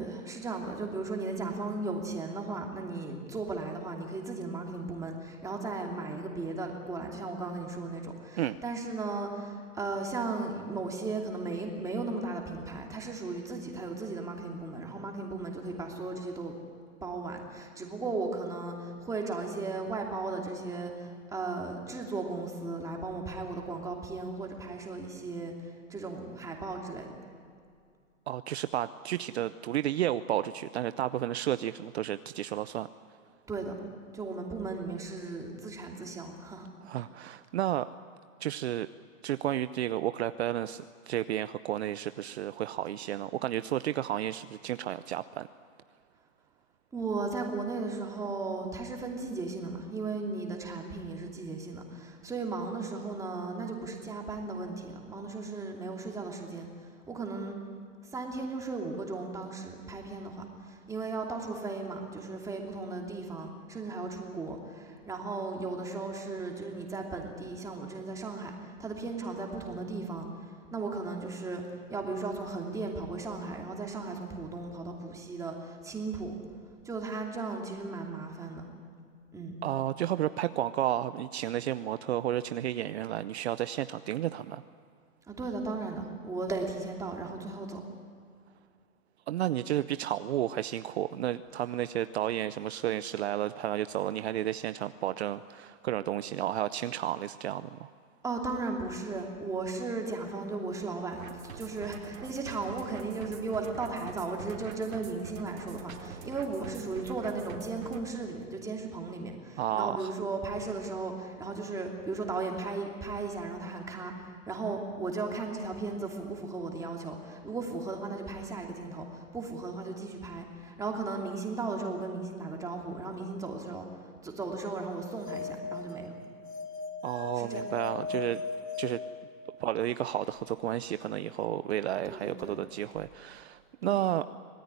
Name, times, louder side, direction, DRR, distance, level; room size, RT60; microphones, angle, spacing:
voice 1, 0.0-16.5 17.0-25.5 25.9-27.1 33.5-33.7 34.1-36.7 46.9-56.7 57.1-57.6 58.1-70.3 70.7-71.6 71.9-76.3 76.8-78.6 79.3-79.5 85.3-87.8 98.2-101.2 101.5-123.9 124.2-126.1 127.4-127.6 128.0-128.1 132.0-132.5 133.8-133.9, right 3 dB, 10° right, 1 dB, 2.8 m, -36 dB
voice 2, 28.3-32.9 36.8-37.9 38.4-38.9 39.2-45.5 79.6-84.6 89.3-97.9 109.6-110.2 127.0-128.4 128.8-129.0 129.6-134.2, right 12 dB, 55° right, 13 dB, 0.7 m, -32 dB
sound 1, 101.2-108.0, right 5 dB, 85° right, 3.7 m, -45 dB
sound 2, 125.0-129.8, left 4 dB, 20° left, 1.8 m, -38 dB
26.0 x 18.5 x 9.8 m, 2.2 s
hypercardioid pair, 150°, 40 cm